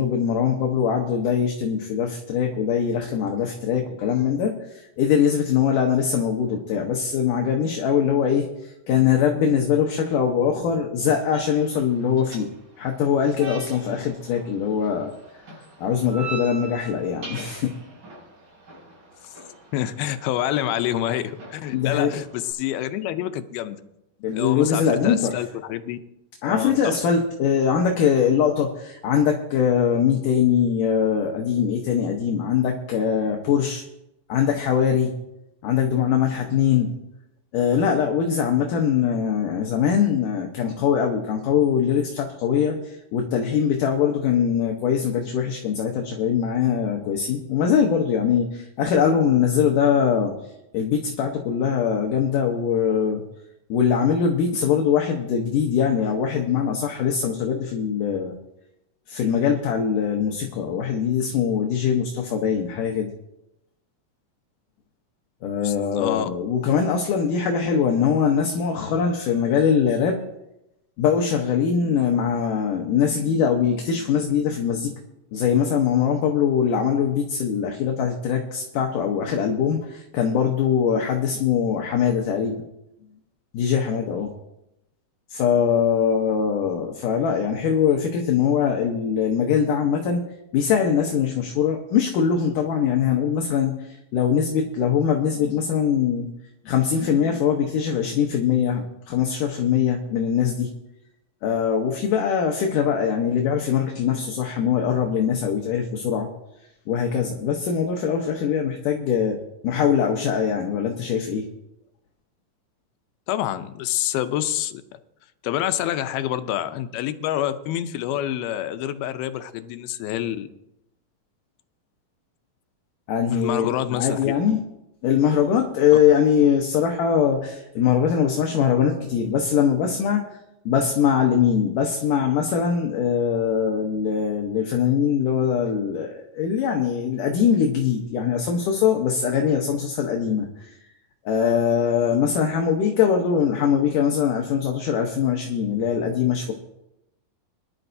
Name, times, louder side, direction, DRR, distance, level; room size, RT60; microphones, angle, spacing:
voice 1, 0.0-12.5 12.8-15.1 15.8-17.8 21.7-22.1 24.2-25.3 26.4-33.8 34.3-35.1 35.6-36.9 37.5-50.3 50.7-53.2 53.7-58.3 59.1-63.1 65.4-70.2 71.0-74.9 75.3-82.6 83.5-84.3 85.3-90.2 90.5-96.3 96.7-100.7 101.4-106.3 106.9-109.4 109.6-111.5 123.1-124.6 125.0-130.2 130.7-140.8 141.3-146.5, left 7 dB, 70° left, 1 dB, 2.4 m, -22 dB
sound 1, 11.0-22.5, right 2 dB, 60° right, 7.4 m, -42 dB
voice 2, 19.7-23.8 24.3-26.0 26.4-27.0 65.6-66.3 113.3-115.0 115.4-120.5 123.3-124.3, left 12 dB, 85° left, 10 dB, 2.6 m, -27 dB
22.5 x 11.0 x 2.7 m, 0.86 s
omnidirectional pair, 4.3 m